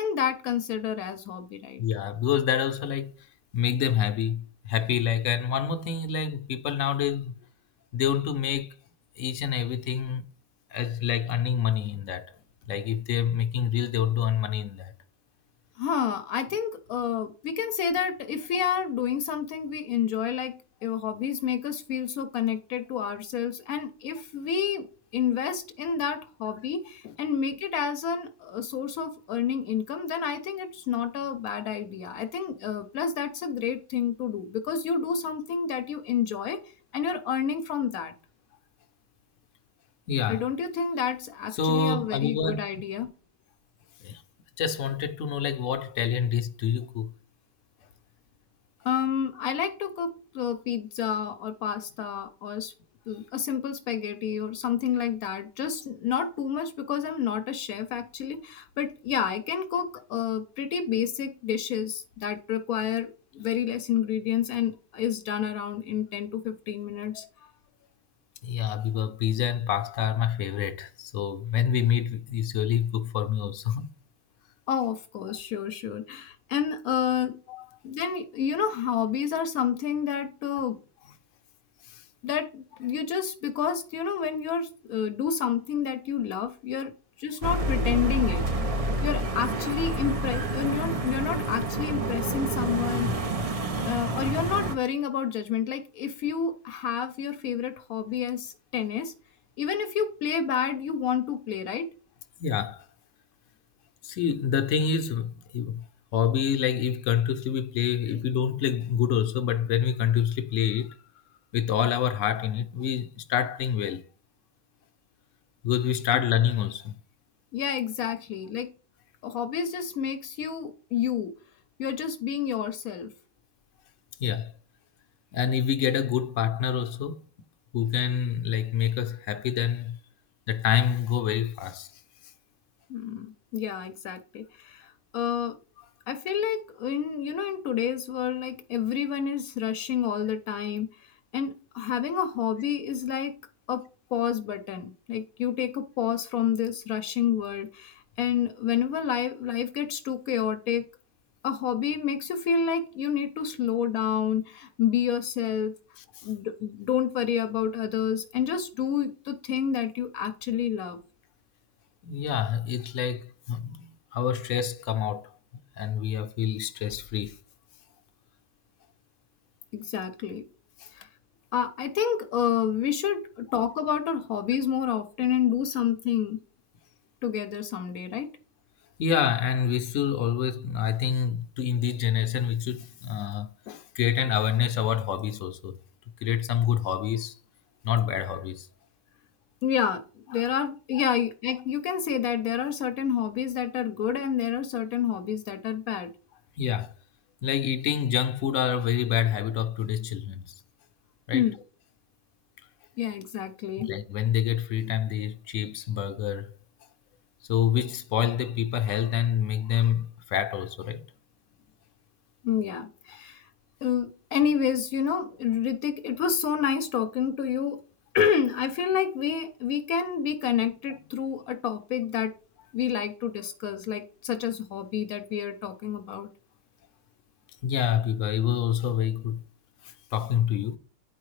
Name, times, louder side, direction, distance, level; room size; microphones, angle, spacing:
voice 1, 0.0-1.8 15.8-20.5 20.8-24.9 25.1-36.6 36.9-38.1 40.3-43.1 48.8-52.7 53.1-67.3 74.7-77.4 77.8-80.8 82.2-93.3 93.8-99.1 99.6-101.9 108.1-108.2 117.5-118.7 119.2-121.4 121.8-123.1 132.9-135.6 136.1-143.4 143.7-150.9 151.4-155.7 156.2-161.0 169.7-170.4 170.9-171.1 171.5-176.4 177.2-178.3 189.6-196.1 201.3-201.6 203.0-203.9 212.4-213.5 213.8-217.8 218.1-222.3 222.7-226.3, left 8 dB, 90° left, 1.1 m, -29 dB
voice 2, 1.8-3.1 3.5-7.4 7.9-8.7 9.2-10.2 10.7-12.3 12.6-14.9 27.0-27.1 40.1-40.4 41.5-42.6 44.0-44.2 44.6-47.1 68.4-73.9 77.5-77.6 80.5-80.6 81.9-82.0 93.7-93.9 102.4-102.8 104.0-105.8 106.1-111.0 111.5-114.0 115.6-116.9 124.2-124.5 125.3-127.2 127.7-130.0 130.5-131.9 156.2-156.3 162.0-165.3 165.8-167.4 170.8-170.9 179.0-185.8 186.2-187.3 187.8-188.7 196.6-196.9 197.4-200.5 201.3-201.4 203.8-206.5 207.5-211.1 227.6-229.4 229.8-230.8, left 9 dB, 65° left, 1.0 m, -27 dB
sound 1, 87.4-94.8, right 1 dB, 40° right, 0.5 m, -28 dB
10.5 x 4.6 x 3.1 m
omnidirectional pair, 1.5 m